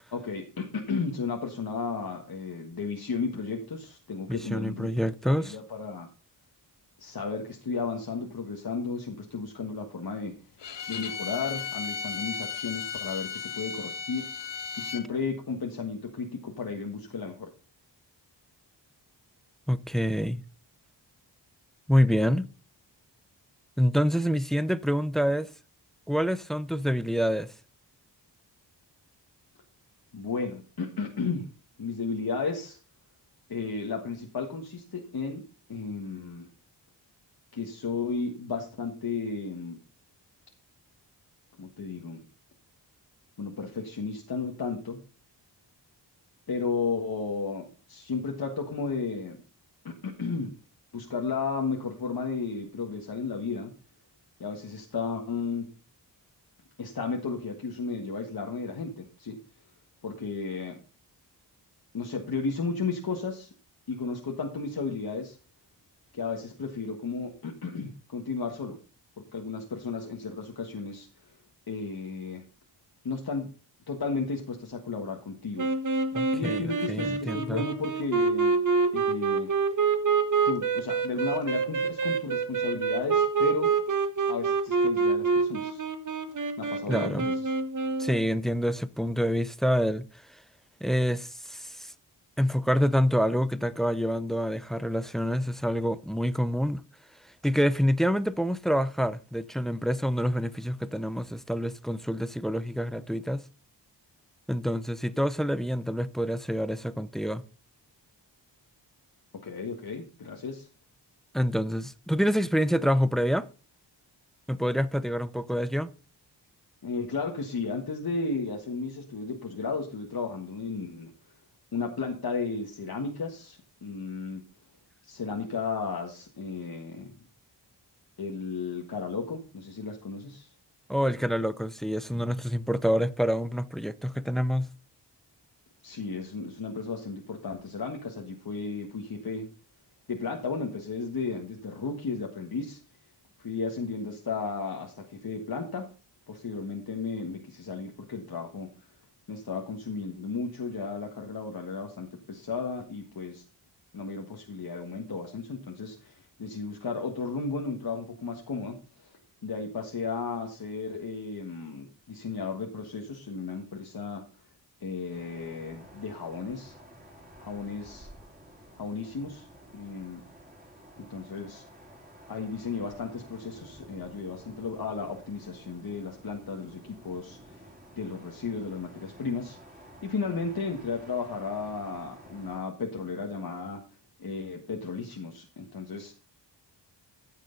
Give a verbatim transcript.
Ok, soy una persona eh, de visión y proyectos. Tengo que tener Visión y un proyecto en mi proyectos. vida para saber que estoy avanzando, progresando. Siempre estoy buscando la forma de, de mejorar, analizando mis acciones para ver qué se puede corregir y siempre con pensamiento crítico para ir en busca de la mejor. Ok, muy bien. Entonces mi siguiente pregunta es, ¿cuáles son tus debilidades? Bueno, mis debilidades, eh, la principal consiste en em, que soy bastante, em, ¿cómo te digo? Bueno, perfeccionista no tanto, pero siempre trato como de buscar la mejor forma de progresar en la vida. Y a veces esta, mm, esta metodología que uso me lleva a aislarme de la gente, ¿sí? Porque, no sé, priorizo mucho mis cosas y conozco tanto mis habilidades que a veces prefiero como continuar solo, porque algunas personas en ciertas ocasiones eh, no están totalmente dispuestas a colaborar contigo. Ok, ok, Y esto es, esto es entiendo. bueno porque eh, tú, o sea, de alguna manera cumples con tus responsabilidades, pero a veces te desvías de las personas. Me ha pasado varias Claro. veces. Sí, entiendo ese punto de vista. El, es enfocarte tanto a algo que te acaba llevando a dejar relaciones es algo muy común y que definitivamente podemos trabajar. De hecho, en la empresa uno de los beneficios que tenemos es tal vez consultas psicológicas gratuitas. Entonces, si todo sale bien, tal vez podrías llevar eso contigo. Ok, ok, gracias. Entonces, ¿tú tienes experiencia de trabajo previa? ¿Me podrías platicar un poco de ello? Eh, claro que sí, antes de hacer mis estudios de posgrado estuve trabajando en una planta de cerámicas, mm, cerámicas eh, El Caraloco, no sé si las conoces. Oh, el cara loco, sí, es uno de nuestros importadores para unos proyectos que tenemos. Sí, es, un- es una empresa bastante importante, cerámicas, allí fue, fui jefe de planta, bueno, empecé desde, desde rookie, desde aprendiz, fui ascendiendo hasta, hasta jefe de planta, posteriormente me, me quise salir porque el trabajo me estaba consumiendo mucho, ya la carga laboral era bastante pesada y pues no me dieron posibilidad de aumento o ascenso, entonces decidí buscar otro rumbo en un trabajo un poco más cómodo. De ahí pasé a ser eh, diseñador de procesos en una empresa eh, de jabones, jabones jabonísimos. eh, entonces ahí diseñé bastantes procesos, eh, ayudé bastante a la optimización de las plantas, de los equipos, de los residuos, de las materias primas. Y finalmente entré a trabajar a una petrolera llamada eh, Petrolísimos. Entonces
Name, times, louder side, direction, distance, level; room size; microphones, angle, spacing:
voice 1, 0.1-4.9 5.2-6.1 7.0-10.3 10.9-17.5 30.1-31.5 31.8-32.8 33.5-35.4 35.7-36.5 37.5-39.8 41.6-42.2 43.4-45.0 46.5-49.4 49.8-50.5 50.9-53.7 54.4-55.7 56.8-59.4 60.0-60.8 61.9-63.5 63.9-65.4 66.1-68.8 69.3-71.4 71.7-72.4 73.0-73.5 73.9-75.7 76.3-78.6 78.9-79.5 80.4-83.7 84.3-85.8 86.6-87.5 109.4-110.7 116.8-121.4 121.7-124.4 125.0-127.2 128.2-130.5 135.8-139.5 140.1-142.8 143.4-145.9 146.3-148.7 149.3-153.4 153.9-164.2 164.8-166.7 167.4-168.1 168.8-169.5 169.7-170.2 171.0-171.6 172.3-177.7 177.9-179.6 180.0-183.8 184.2-186.1, left 4 dB, 55° left, 1.6 m, -34 dB
voice 2, 4.3-5.6 19.7-20.4 21.9-22.4 23.8-25.5 26.1-27.5 76.1-77.6 86.9-87.3 88.0-90.0 90.8-91.9 92.4-96.8 97.4-103.4 104.5-107.4 111.3-113.5 114.5-115.9 130.9-134.7, equal, ahead, 0.5 m, -27 dB
Bowed string instrument, 10.6-15.1, left 6 dB, 75° left, 1.1 m, -35 dB
sound 1, 75.6-88.2, right 4 dB, 45° right, 1.4 m, -27 dB
sound 2, 165.1-182.6, equal, 20° right, 4.6 m, -52 dB
13.5 x 6.6 x 4.0 m
wide cardioid pair, 85°, 43 cm